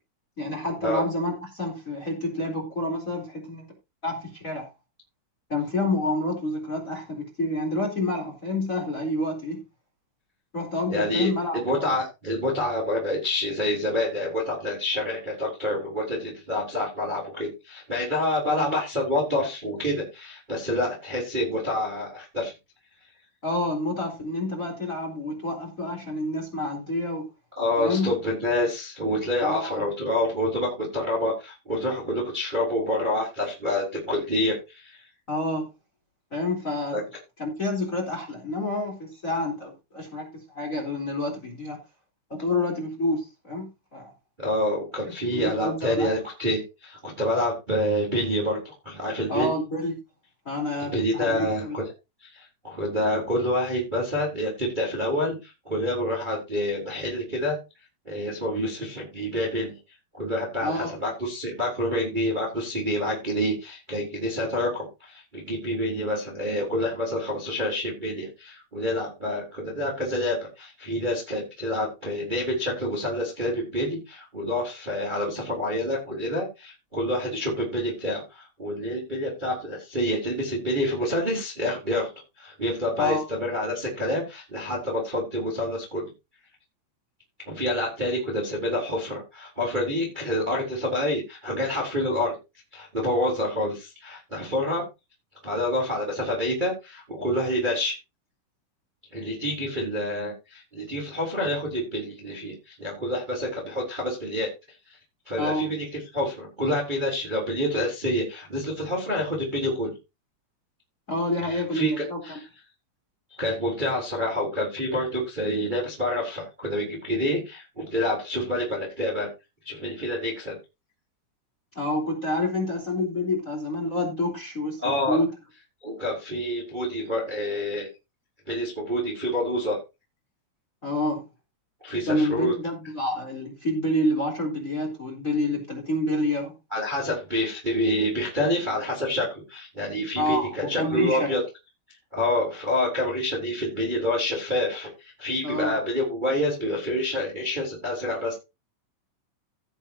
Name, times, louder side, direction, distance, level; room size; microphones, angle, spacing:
voice 1, 0.4-3.7 4.0-4.7 5.5-9.6 10.5-11.9 18.4-18.7 23.4-27.3 27.8-28.1 29.4-29.8 35.3-35.7 36.3-37.1 37.4-41.8 42.3-43.7 43.9-44.1 45.1-46.1 49.3-49.9 50.5-51.7 60.6-60.9 83.0-83.2 105.4-105.7 111.1-112.2 121.7-125.3 130.8-131.2 132.1-136.5 140.2-141.3 145.4-145.8, left 1 dB, 20° left, 3.8 m, -28 dB
voice 2, 10.9-22.5 27.6-35.0 36.9-37.0 44.4-49.5 50.8-51.8 52.2-57.6 58.0-59.8 60.1-82.1 82.4-86.1 87.4-92.4 92.7-94.8 95.4-98.0 99.1-104.5 105.3-110.0 111.4-112.4 113.4-119.3 119.6-120.5 124.8-125.2 125.8-127.9 128.5-129.8 131.8-132.5 136.7-141.4 142.1-148.3, left 1 dB, 10° right, 3.3 m, -27 dB
17.0 x 7.1 x 3.0 m
omnidirectional pair, 5.6 m